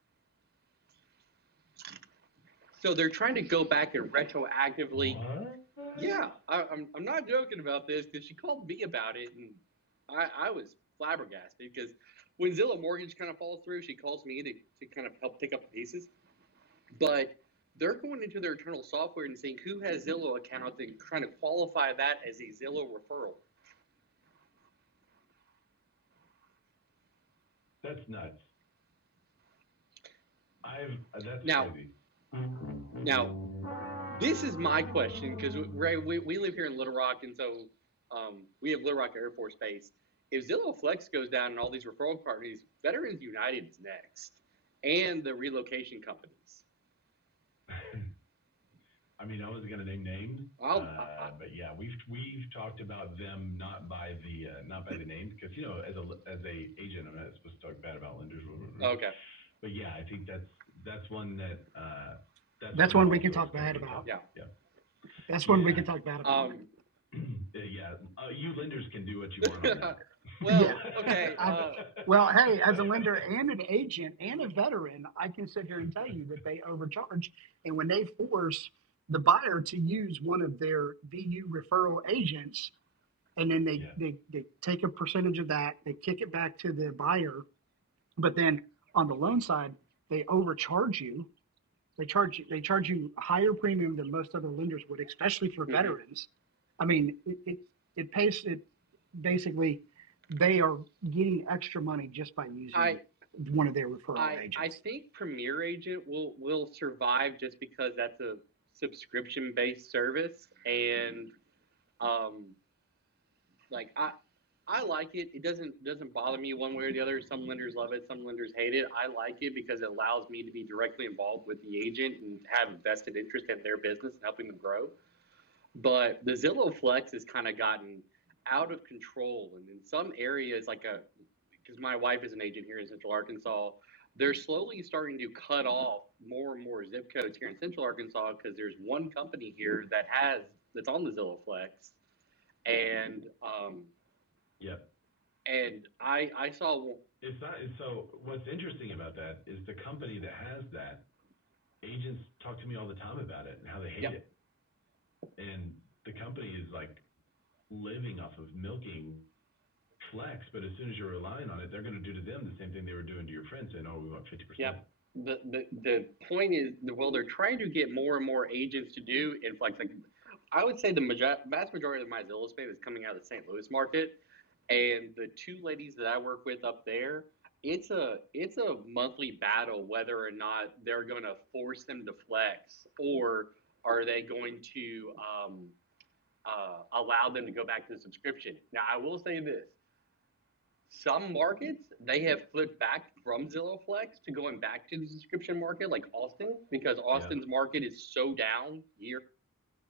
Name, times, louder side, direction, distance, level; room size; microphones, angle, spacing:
voice 1, 2.8-5.2 6.0-9.6 10.1-10.7 11.0-11.9 12.4-14.5 15.0-16.0 16.9-17.3 17.8-23.3 31.4-31.7 33.0-33.3 34.1-37.7 38.1-39.8 40.3-42.6 42.8-44.3 44.8-46.2 50.6-51.3 58.8-59.1 64.1-64.2 66.2-66.7 69.4-69.9 70.4-71.8 95.7-95.9 102.7-103.0 104.2-107.5 107.8-108.4 108.9-110.3 110.6-111.3 112.0-112.5 113.7-114.1 114.7-124.9 125.7-128.0 128.5-131.0 131.6-133.7 134.2-140.5 140.7-141.7 142.6-143.9 145.5-147.0 154.0-154.1 164.6-164.7 165.1-174.4 174.7-177.2 177.6-183.4 183.8-185.7 186.4-189.6 190.9-199.2, right 4 dB, 45° right, 1.0 m, -33 dB
voice 2, 4.9-6.2 27.8-28.3 30.6-31.9 32.3-36.1 47.7-48.1 49.2-50.4 50.7-60.4 60.7-62.2 62.6-64.0 64.3-64.5 65.1-65.8 67.1-69.9 70.2-73.3 83.8-83.9 144.6-144.8 147.2-151.0 151.8-154.2 155.4-155.7 156.0-156.9 157.7-159.2 160.0-164.8 197.1-197.3, left 1 dB, 60° left, 4.4 m, -42 dB
voice 3, 62.7-64.0 65.3-66.4 70.5-70.8 71.1-71.6 72.1-77.3 77.6-78.7 79.1-82.7 83.4-87.4 88.2-88.6 88.9-89.7 90.1-91.3 92.0-96.3 96.8-97.6 98.0-98.6 99.1-99.8 100.3-103.0 103.4-104.6, right 5 dB, 80° right, 0.6 m, -30 dB
17.0 x 10.0 x 2.4 m
head